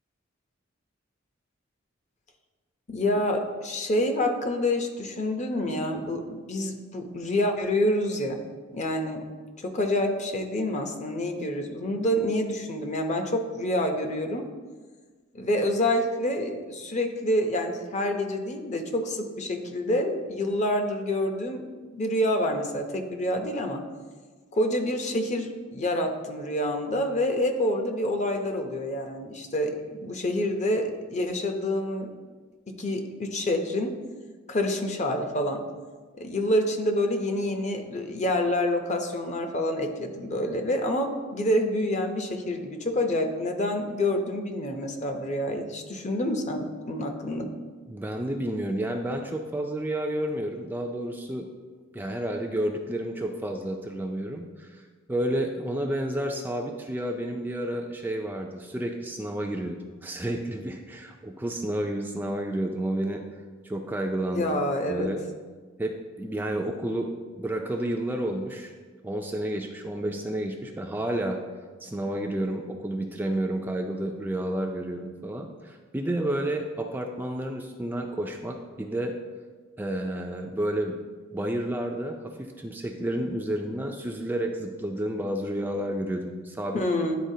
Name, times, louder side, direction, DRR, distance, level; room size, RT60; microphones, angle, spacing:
voice 1, 2.9-8.4 8.7-9.2 9.6-14.4 15.3-21.7 21.9-23.8 24.5-29.7 30.0-32.1 32.8-33.9 34.5-35.6 36.2-47.5 64.3-65.1 86.7-87.2, left 1 dB, 35° left, 4 dB, 0.6 m, -27 dB
voice 2, 47.9-51.5 51.9-63.2 63.6-64.6 64.9-65.2 65.8-67.1 67.4-68.7 69.0-71.4 71.8-79.1 79.8-81.0 81.3-86.8, right 1 dB, 10° right, 2 dB, 0.3 m, -30 dB
10.0 x 4.0 x 2.7 m, 1.4 s
head